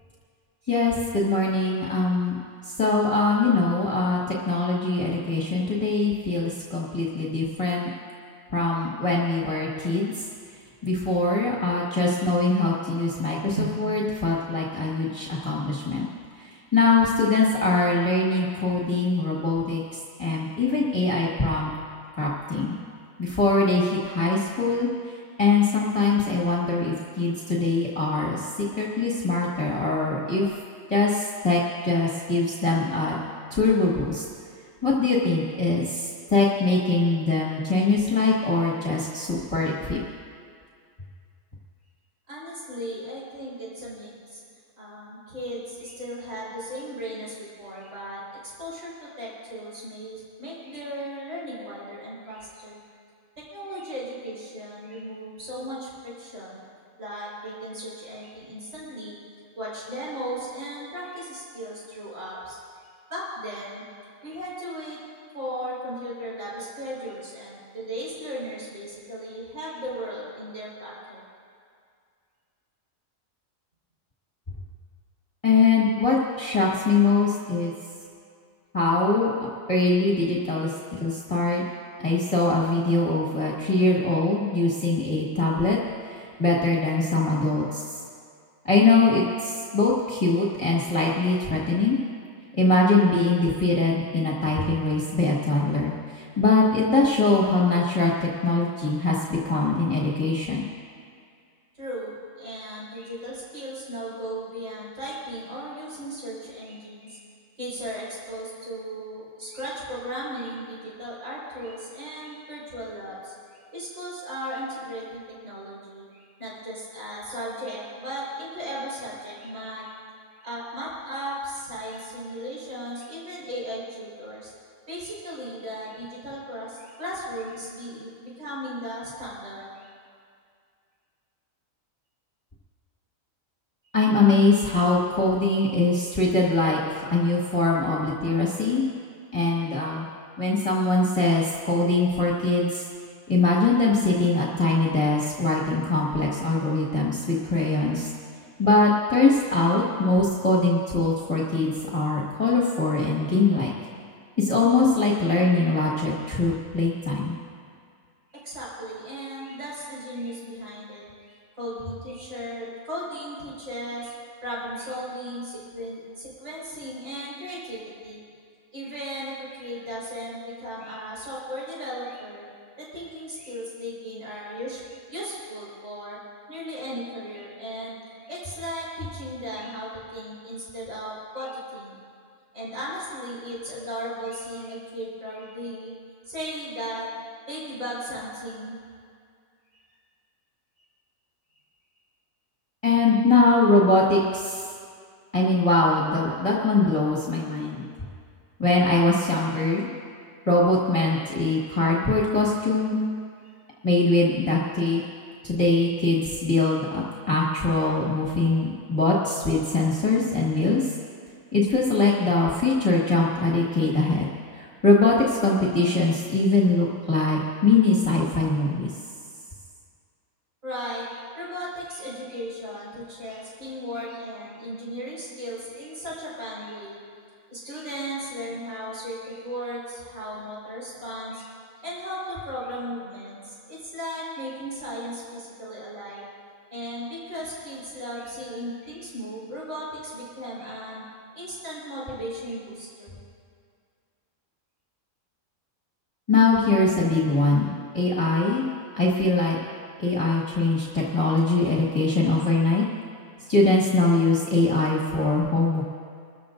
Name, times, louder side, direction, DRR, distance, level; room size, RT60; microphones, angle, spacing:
voice 1, 0.7-2.4 2.8-7.9 8.5-10.1 10.8-16.1 16.4-19.8 20.2-21.7 22.2-22.7 23.2-30.5 30.9-33.2 33.5-34.2 34.8-40.0 75.4-77.7 78.7-79.3 79.7-80.7 81.0-81.6 82.0-85.8 86.1-87.9 88.7-92.0 92.6-100.6 133.9-138.8 139.3-140.1 140.4-142.9 143.3-148.1 148.6-153.7 154.4-157.4 192.8-194.6 195.3-197.8 198.6-199.9 200.5-203.0 203.8-205.0 205.4-210.9 211.5-214.3 214.5-218.9 246.3-248.7 248.9-249.6 250.0-252.8 253.5-255.8, left 3 dB, 25° left, -5 dB, 1.8 m, -22 dB
voice 2, 42.3-44.4 44.8-52.8 53.5-56.6 57.0-59.2 59.6-62.6 63.1-63.8 64.2-65.0 65.3-71.2 101.8-102.1 102.4-107.2 107.6-119.9 120.4-124.5 124.9-129.9 158.3-168.2 168.7-172.4 172.8-176.2 176.5-181.9 182.5-186.0 186.3-187.1 187.5-188.8 199.2-199.6 220.6-227.0 227.5-231.5 231.8-236.2 236.7-241.0 241.3-243.1, equal, 70° right, -7 dB, 5.0 m, -36 dB
25.5 x 14.0 x 2.6 m, 2.2 s
omnidirectional pair, 1.4 m